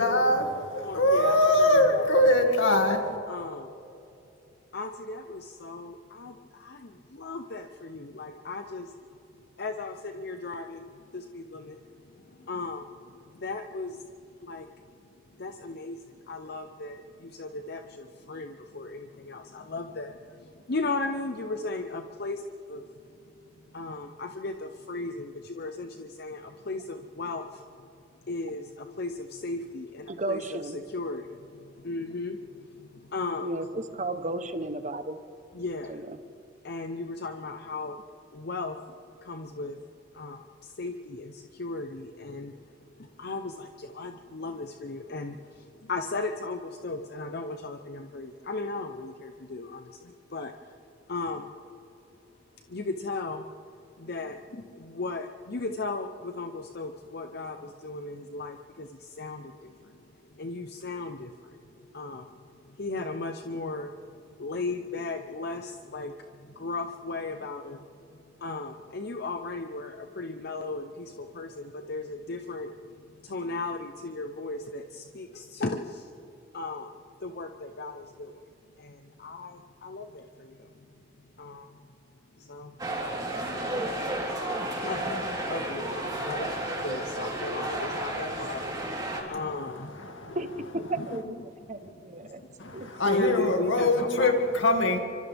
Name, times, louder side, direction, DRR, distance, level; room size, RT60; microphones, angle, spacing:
voice 1, 0.0-3.2 85.8-90.4 92.6-95.0, left 1 dB, 75° left, 3 dB, 2.3 m, -25 dB
voice 2, 0.8-2.0 3.3-3.7 4.7-8.9 9.6-14.0 14.4-14.7 15.3-22.4 22.7-22.8 23.2-23.3 23.6-27.6 28.2-33.5 35.5-36.0 36.6-38.0 38.3-38.8 39.2-39.8 40.1-50.8 51.1-51.5 52.7-53.4 54.0-67.9 68.4-76.1 76.5-76.9 77.2-78.5 78.8-80.9 81.4-81.8 82.4-82.8 83.0-84.1 84.4-84.5 84.8-86.5 86.8-91.2 91.7-94.3, left 3 dB, 55° left, 5 dB, 0.8 m, -36 dB
voice 3, 30.1-30.8 33.4-35.2 35.9-36.2 90.3-90.5 90.9-91.4 91.7-92.4 92.7-92.9, right 2 dB, 40° right, 9 dB, 1.0 m, -33 dB
sound 1, 82.8-89.2, right 1 dB, 20° right, 3.8 m, -32 dB
30.0 x 25.0 x 3.6 m, 2.7 s
head